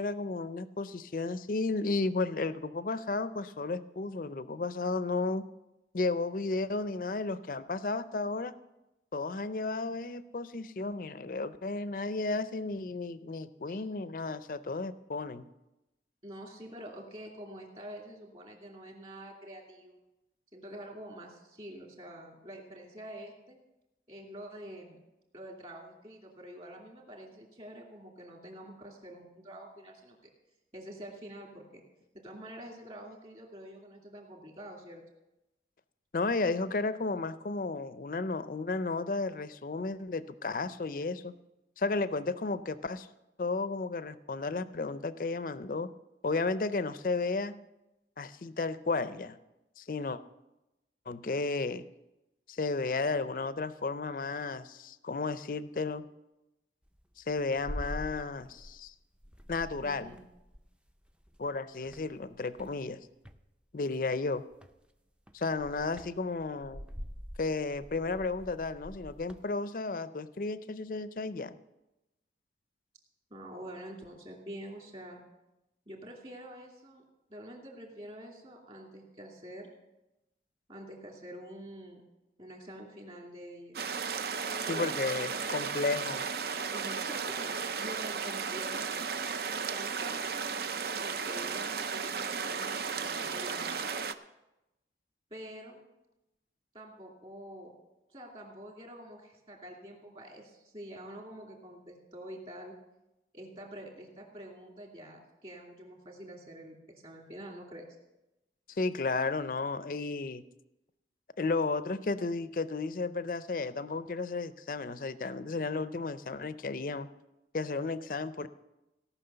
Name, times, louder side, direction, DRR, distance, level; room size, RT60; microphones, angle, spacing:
voice 1, 0.0-5.4 5.9-8.5 9.1-15.5 36.1-41.3 41.8-43.1 43.4-45.9 46.2-47.5 48.2-49.4 49.8-50.2 51.1-51.8 52.5-56.0 57.2-58.9 59.5-60.1 61.4-63.0 63.7-64.4 65.3-66.9 67.4-71.5 84.6-86.2 108.7-110.4 111.4-117.1 117.5-118.5, left 3 dB, 50° left, 14 dB, 0.5 m, -33 dB
voice 2, 16.2-20.0 20.5-23.6 24.1-25.0 25.3-30.2 30.7-31.8 32.1-35.0 59.8-60.2 73.3-75.2 75.9-77.0 77.3-79.7 80.7-82.0 82.4-83.8 84.5-86.2 86.7-89.1 89.5-90.6 91.0-94.0 95.3-95.8 96.7-97.7 98.1-102.8 103.3-106.8 107.0-107.9, right 1 dB, 35° right, 0 dB, 2.5 m, -47 dB
sound 1, 56.9-58.9 59.2-61.5 61.8-63.4 64.5-64.9 65.3-69.5, equal, 5° right, 0.4 m, -45 dB
sound 2, 83.7-94.1, right 5 dB, 60° right, 0.6 m, -34 dB
17.5 x 6.0 x 6.8 m, 0.95 s
head